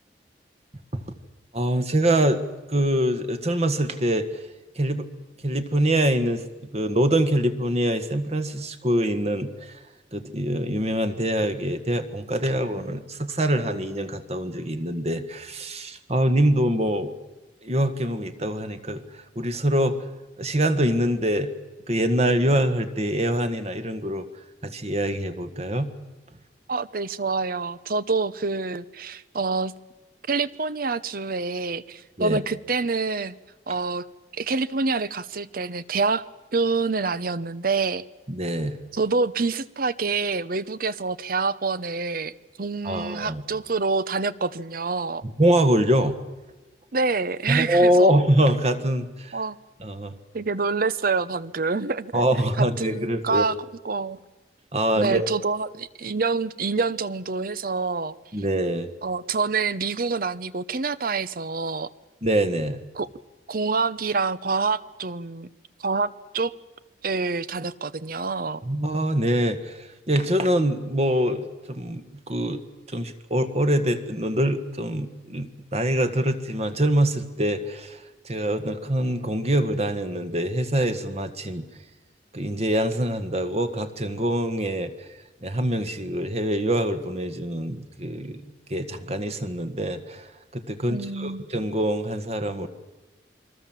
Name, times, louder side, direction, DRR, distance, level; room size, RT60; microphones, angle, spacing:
voice 1, 1.5-2.4 2.7-4.4 4.7-5.1 5.4-6.4 6.7-9.8 10.1-17.1 17.6-20.0 20.4-21.5 21.9-24.3 24.6-25.9 32.2-32.4 38.3-38.8 42.8-43.4 45.2-46.2 47.5-49.4 49.8-50.1 52.1-53.5 54.7-55.3 58.3-58.9 62.2-62.8 68.6-72.6 72.9-81.7 82.3-84.9 85.4-88.4 88.7-90.3 90.5-92.7, right 1 dB, 35° right, 9 dB, 1.7 m, -24 dB
voice 2, 26.7-29.7 30.3-33.3 33.7-34.0 34.3-36.3 36.5-38.0 38.9-42.3 42.6-45.2 46.9-48.2 49.3-49.6 50.3-52.1 52.6-53.6 53.8-54.2 55.0-58.1 59.0-61.9 62.9-63.1 63.5-65.5 65.8-66.5 67.0-68.6 90.9-91.4, right 4 dB, 50° right, 17 dB, 0.8 m, -26 dB
28.5 x 22.0 x 7.6 m, 1.1 s
head